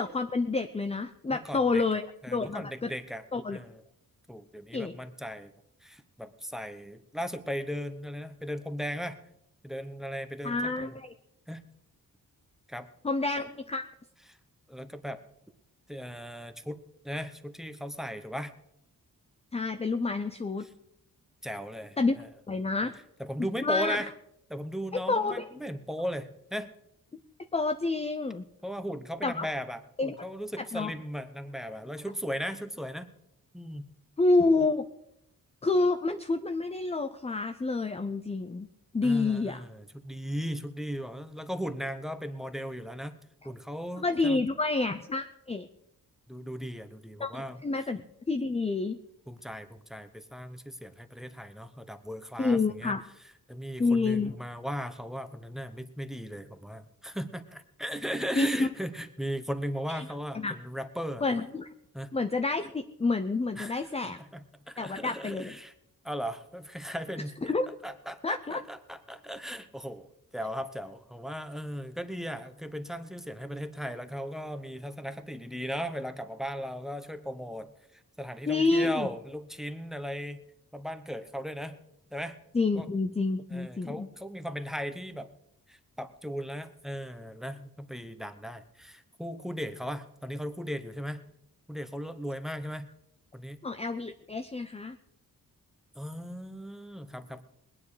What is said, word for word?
ความเป็นเด็กเลยนะ แบเมื่อบก่โอตนเดเ็ก ลย เออ โดเมื่อก่อนดมาแบบกระเด็ก ๆ อะ เออ โตเลย ถูก เดี๋ยวนี้เกแบบ่ง มั่นใจ แบบใส่ ล่าสุดไปเดินอะไรนะ ไปเดินพรมแดงเปล่า? ไปเดินอะไร ไปเดิใชนสัก เออ ่ ฮะ ครับ พรมแดงสิคะ แล้วก็แบบ เอ่อ ชุดนะ ชุดที่เขาใส่ถูกเปล่า? ใช่ เป็นลูกไม้ทั้งชุด แจ๋วเลย แต่บิว เออ สวยนะ แต่ผมดูไม่โป๊มาก นะ แต่ผมดูไม่โปน้อง๊ ไม่ ไม่ ไม่เห็นโป๊เลยนะ ไม่โป๊จริง เพราะว่าหุ่นเขาเแปต็นนางว่า แบบอะ หุ่นเขารู้สึแกสบบเนาะ ลิมอะ นางแบบอะ แล้วชุดสวยนะ ชุดสวยนะ อืม ถูก คือมัน ชุดมันไม่ได้ low class เลยเอาจริง ๆ เออ ดีอะ ๆ ชุดดี ชุดดี แบบว่า แล้วก็หุ่นนางก็เป็น model อยู่แล้วนะ หุ่นเขา ก็ดใช่ีไหม? ด้วยไง ใช่ ดู ดูดีอะ ดูดี ผน้อง มว่า เป็น แต่ง ที่ดี ภูมิใจ ภูมิใจ ไปสร้างชื่อเสียงให้ประเทศไทยเนาะ ระดับ world จริงclass อย่างเงคี้่ย ะ แล้วมีจรคนิหนึ่งง มาว่าเขาอะ คนนั้นน่ะไม่ ไม่ดีเลยผมว่า จริง มีคนหนึ่งมาว่าเขาอะ เป็นแรปเปอร์อเหะ มือน ฮะ เหมือนจะได้สิ เหมือน เหมือนจะได้แสง แต่ว่าดับไปเลย อ้าวเหรอ? คล้าย ๆ เป็น โอ้โฮ แจ๋วครับ แจ๋ว ผมว่า เออ ก็ดีอะ คือเป็นสร้างชื่อเสียงให้ประเทศไทย แล้วเขาก็มีทัศนคติดี ๆ เนาะ เวลากลับมาบ้านเราก็ช่วยโพรโมตสถานที่จรท่องเที่ยว ง ลูกชิ้นอะไร บ บ้านเกิดเขาด้วยนะ ใช่ไหม? จริง ก็ จริง เออ ๆ ๆ ๆ เขา เขามีความเป็นไทยที่แบบปรับจูนแล้ว เออ นะ ก็ไปดังได้ คู่ คู่เดตเขาอะ ตอนนี้เขาคู่เดตอยู่ใช่ไหม? คู่เดตเขา ร รวยมากใช่ไหม? คนนี้ ของ แอล วี เอช ไงคะ เออ ครับ ๆ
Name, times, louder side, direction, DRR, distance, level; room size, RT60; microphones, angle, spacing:
voice 1, 0.0-2.9 3.3-3.6 4.7-5.0 10.4-11.1 13.0-13.9 19.5-20.7 22.0-22.1 22.5-23.0 23.6-24.1 24.9-25.5 27.5-28.4 29.2-29.5 30.0-30.1 30.6-30.9 34.2-34.8 35.6-38.7 38.9-39.6 44.0-45.7 47.2-48.0 48.3-49.0 52.4-53.0 53.8-54.3 58.3-58.7 59.9-60.1 60.3-60.5 61.2-61.7 62.1-64.2 64.8-65.6 67.4-67.7 68.2-68.6 78.5-79.1 82.5-84.1 93.6-95.0, left 3 dB, 20° left, 8 dB, 0.5 m, -28 dB
voice 2, 1.3-1.8 2.2-3.2 3.5-3.8 4.3-5.5 5.8-9.2 9.6-10.9 11.5-11.6 12.7-12.9 14.7-15.2 15.9-16.8 17.0-18.5 21.4-22.3 23.2-24.1 24.5-26.7 28.6-33.1 33.5-33.9 39.0-43.2 43.4-44.4 46.3-47.6 49.3-52.9 53.5-61.2 61.9-62.1 63.6-65.7 66.0-67.3 67.8-77.7 78.2-80.4 80.7-81.8 82.1-82.4 82.7-82.9 83.5-85.4 85.7-91.2 91.7-92.9 93.3-93.6 96.0-97.4, equal, ahead, 10 dB, 0.9 m, -37 dB
20.5 x 9.7 x 5.0 m, 0.79 s
wide cardioid pair, 120°, 35 cm